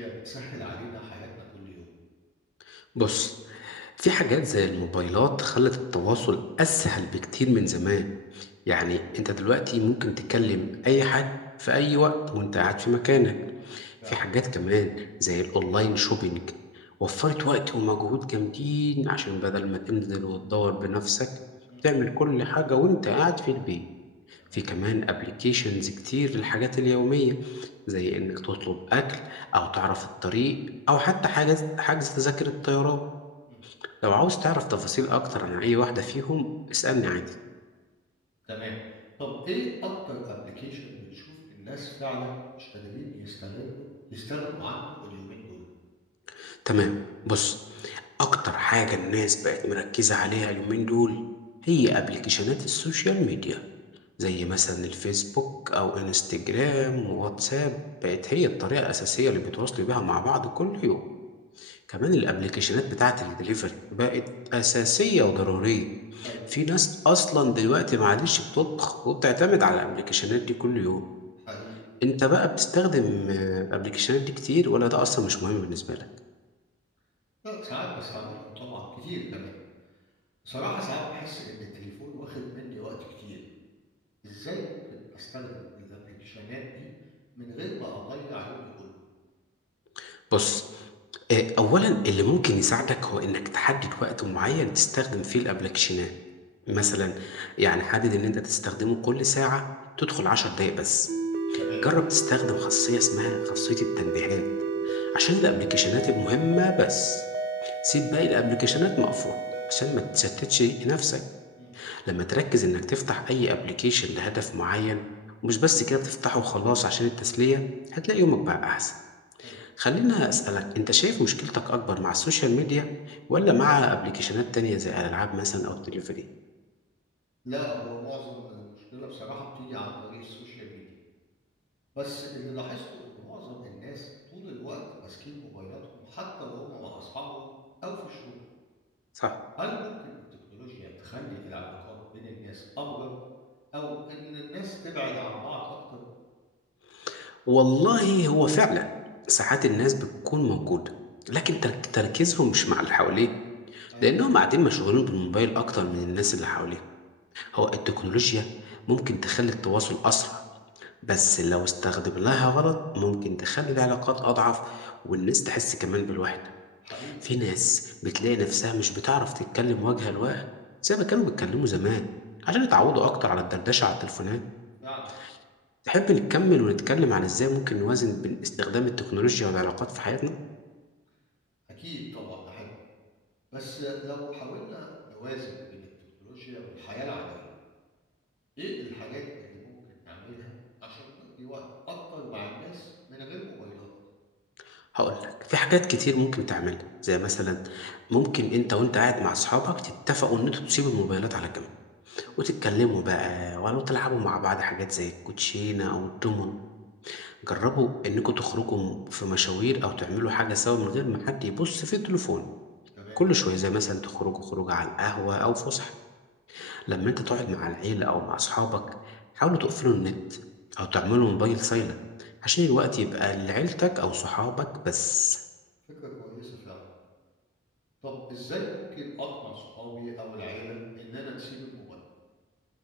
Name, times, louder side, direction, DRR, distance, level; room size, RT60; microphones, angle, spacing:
voice 1, 0.0-1.9 14.0-14.3 21.7-21.9 24.4-24.6 33.5-33.6 38.4-38.8 39.2-45.6 51.7-51.8 66.2-66.4 71.5-71.8 77.4-79.5 80.4-83.4 84.2-86.9 87.4-89.0 96.7-96.9 101.6-101.8 111.6-111.7 119.4-119.6 127.4-130.8 131.9-137.5 137.8-138.4 139.6-140.2 140.5-143.1 143.7-146.0 153.9-154.1 157.4-157.5 166.8-167.2 174.8-175.1 181.8-182.7 183.5-185.9 186.2-187.4 188.6-190.5 190.8-193.9 202.2-202.4 212.9-213.2 226.0-226.8 228.0-231.9, equal, 40° left, -4 dB, 2.1 m, -39 dB
voice 2, 2.7-8.1 8.3-11.3 11.6-13.3 13.6-16.4 16.8-21.3 21.8-23.8 24.5-30.6 30.9-33.0 33.6-33.7 34.0-37.2 46.3-47.0 47.2-51.2 51.6-53.6 54.2-57.8 58.0-61.0 61.6-64.2 64.5-65.9 66.1-71.0 72.0-76.0 90.0-90.9 91.3-96.1 96.7-99.6 100.0-101.1 101.5-104.4 104.8-107.2 107.6-109.4 109.7-111.2 111.7-115.0 115.4-117.6 117.9-118.9 119.4-126.2 139.2-139.3 147.0-148.9 149.3-149.9 150.2-150.8 151.3-153.3 153.7-156.8 157.3-160.4 160.8-166.4 167.2-170.4 170.8-172.0 172.4-174.4 175.9-180.4 194.9-195.2 195.5-196.8 197.0-201.7 202.1-205.1 205.4-206.5 207.0-212.4 213.2-215.9 216.5-218.8 219.1-220.1 220.8-225.4, left 4 dB, 80° left, 10 dB, 0.5 m, -25 dB
sound 1, 101.1-111.4, right 5 dB, 55° right, 0.6 m, -31 dB
21.5 x 7.2 x 2.2 m, 1.4 s
head